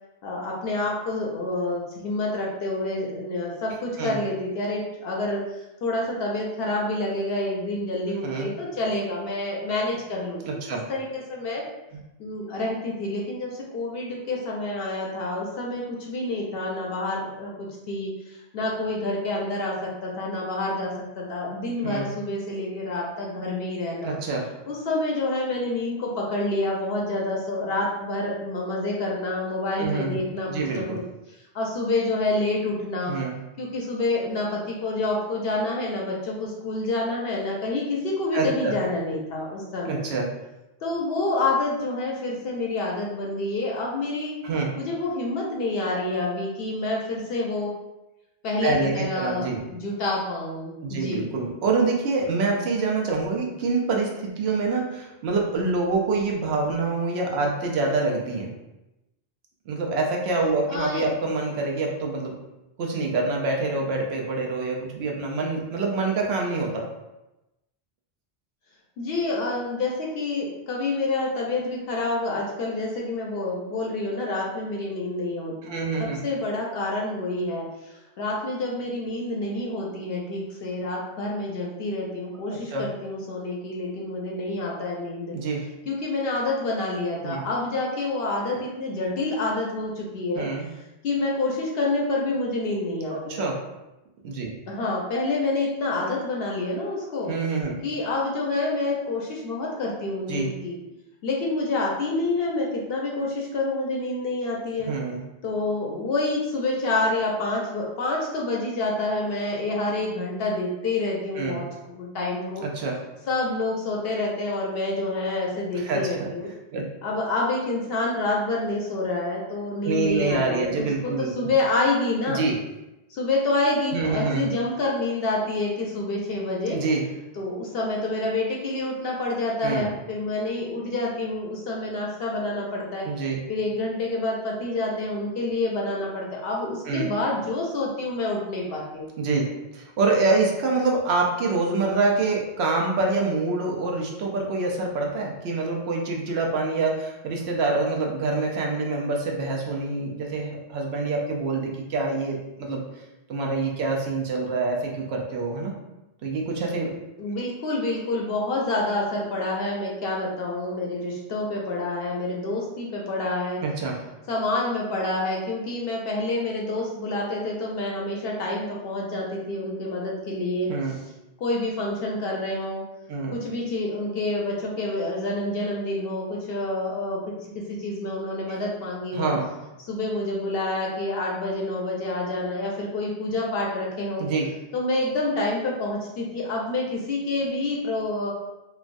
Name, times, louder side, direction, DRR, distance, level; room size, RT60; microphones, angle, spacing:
voice 1, 0.2-5.4 5.8-10.6 10.9-11.6 12.2-24.2 24.7-31.0 31.5-33.2 33.6-40.0 40.8-44.4 44.8-47.7 48.4-51.3 60.7-61.1 69.0-85.4 85.9-90.5 91.0-93.5 94.7-97.3 97.8-100.8 101.2-104.9 105.4-111.7 112.0-112.6 113.3-116.5 117.0-122.4 123.1-126.8 127.4-133.1 133.5-139.1 157.2-163.6 164.3-170.7 171.4-172.9 173.3-179.3 179.9-184.3 184.7-188.3, left 2 dB, 65° left, -2 dB, 0.7 m, -28 dB
voice 2, 10.4-10.8 21.8-22.1 24.0-24.5 29.8-30.2 30.5-31.0 33.1-33.3 38.3-38.7 39.9-40.3 44.4-44.7 48.6-49.6 50.8-58.5 59.7-62.3 62.8-66.8 75.6-76.2 82.7-82.8 85.3-85.6 87.2-87.4 90.3-90.7 93.1-93.5 94.2-94.5 97.3-97.8 100.3-100.5 104.9-105.2 111.3-111.6 112.6-113.0 115.7-116.3 116.7-116.9 119.8-121.3 122.3-122.5 123.9-124.5 126.7-127.0 129.6-129.9 133.1-133.4 136.9-137.1 139.2-139.5 139.7-152.8 153.3-155.7 156.2-157.0 163.6-164.0 170.7-171.0 173.1-173.3 179.1-179.5 184.2-184.5, right 3 dB, 75° right, 0 dB, 0.8 m, -26 dB
3.1 x 2.2 x 2.5 m, 0.97 s
omnidirectional pair, 1.1 m